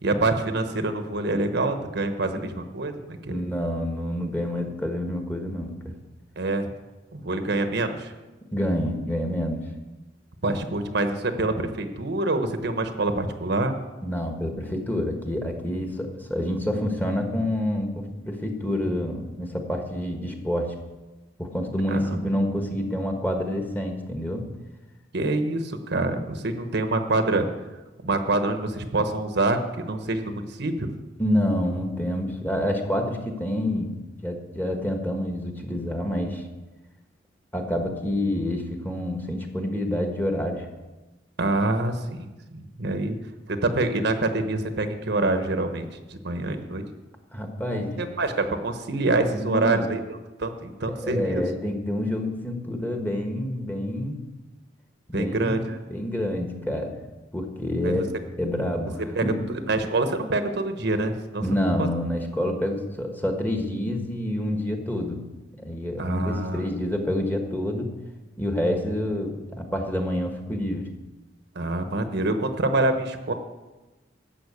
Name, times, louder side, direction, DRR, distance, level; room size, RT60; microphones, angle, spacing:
voice 1, 0.0-3.4 6.4-6.7 7.1-8.1 10.4-13.7 21.9-22.2 25.1-27.5 28.0-30.9 41.4-43.2 43.5-46.8 47.7-50.0 50.4-51.4 55.1-55.8 57.8-58.0 59.1-61.4 61.8-61.9 66.0-66.7 71.5-73.3, right 2 dB, 60° right, 7 dB, 1.1 m, -26 dB
voice 2, 3.3-5.9 8.5-9.6 14.0-20.7 21.4-24.5 31.2-36.4 37.5-40.7 47.3-48.0 49.3-49.9 50.9-54.2 55.1-55.6 55.9-57.0 57.3-58.0 58.4-59.5 61.4-65.2 65.6-67.9 68.4-70.9, left 1 dB, 10° left, 3 dB, 1.5 m, -28 dB
13.0 x 5.7 x 8.5 m, 1.1 s
head